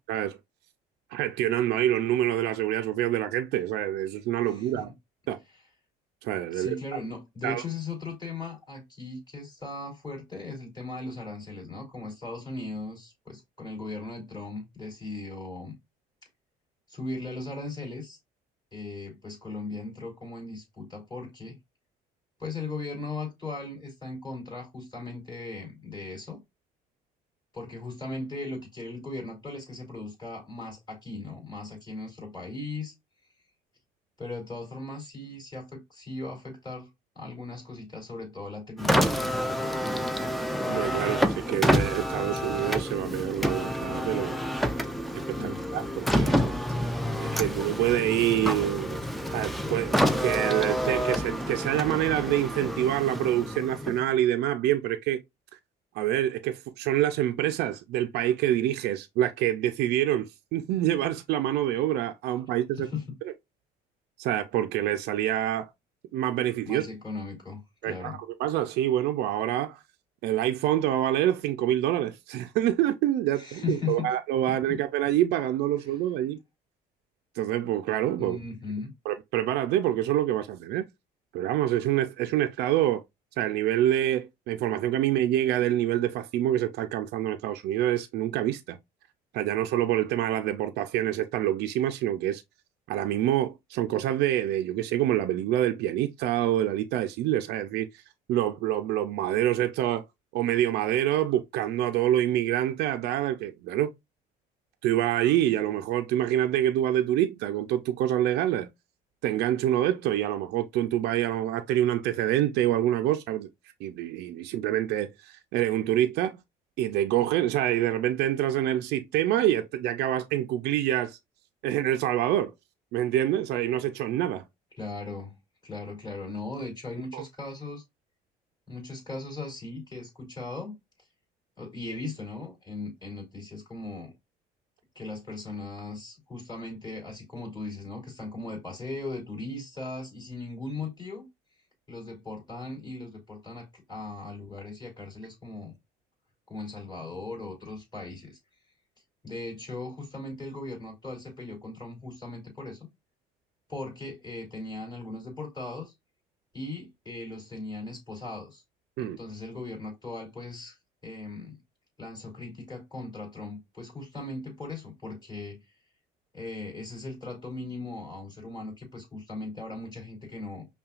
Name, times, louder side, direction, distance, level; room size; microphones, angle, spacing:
voice 1, 1.1-4.9 5.3-5.4 6.2-6.7 7.4-7.6 40.7-44.4 45.3-46.5 47.2-49.0 49.3-55.2 56.0-62.9 64.2-65.7 66.1-66.9 67.8-69.8 70.2-76.4 77.4-78.4 79.1-80.9 81.3-83.0 83.4-88.8 89.3-92.4 92.9-97.9 98.3-100.0 100.3-103.9 104.8-108.7 109.2-113.5 113.8-116.4 116.8-121.2 121.6-122.5 122.9-124.4 127.1-127.2 159.0-159.2, right 12 dB, 80° right, 0.4 m, -26 dB
voice 2, 4.5-4.9 6.5-15.7 16.9-18.2 18.7-21.6 22.4-26.4 27.5-32.9 34.2-36.9 37.1-39.4 45.4-45.7 62.8-63.2 66.6-68.2 73.3-74.1 74.5-74.8 75.9-76.0 78.2-78.9 124.8-125.3 125.6-127.8 128.7-130.7 131.6-134.1 134.9-141.3 141.9-145.7 146.5-148.4 149.2-152.9 153.7-155.9 156.5-158.6 159.0-160.8 161.0-161.6 162.0-165.6 166.3-170.7, left 3 dB, 25° left, 2.6 m, -38 dB
Car, 38.8-54.2, equal, ahead, 0.4 m, -28 dB
5.5 x 2.2 x 2.4 m
cardioid pair, 110°, 17 cm